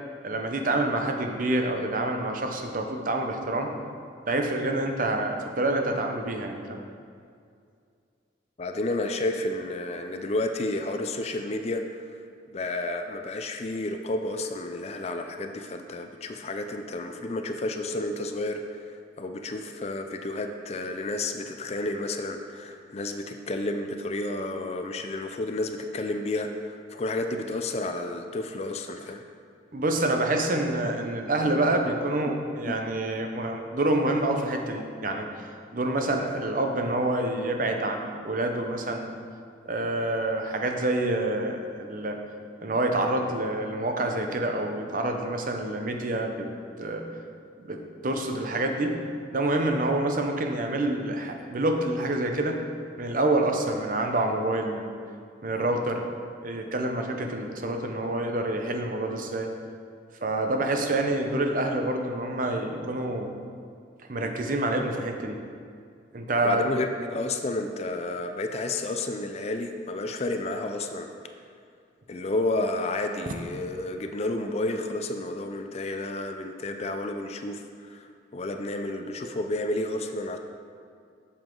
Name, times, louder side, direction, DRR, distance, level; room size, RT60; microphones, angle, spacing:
voice 1, 0.2-3.7 4.2-6.8 29.7-39.1 39.7-42.2 42.6-46.5 46.8-47.1 47.6-49.0 49.3-52.6 53.0-54.9 55.4-56.0 56.4-59.5 60.2-63.3 64.1-65.4 66.1-66.7, right 2 dB, 45° right, 3 dB, 0.7 m, -27 dB
voice 2, 8.6-29.2 32.6-32.8 66.4-71.1 72.1-80.4, left 2 dB, 35° left, 6 dB, 0.4 m, -31 dB
7.7 x 7.1 x 3.8 m, 2.3 s
head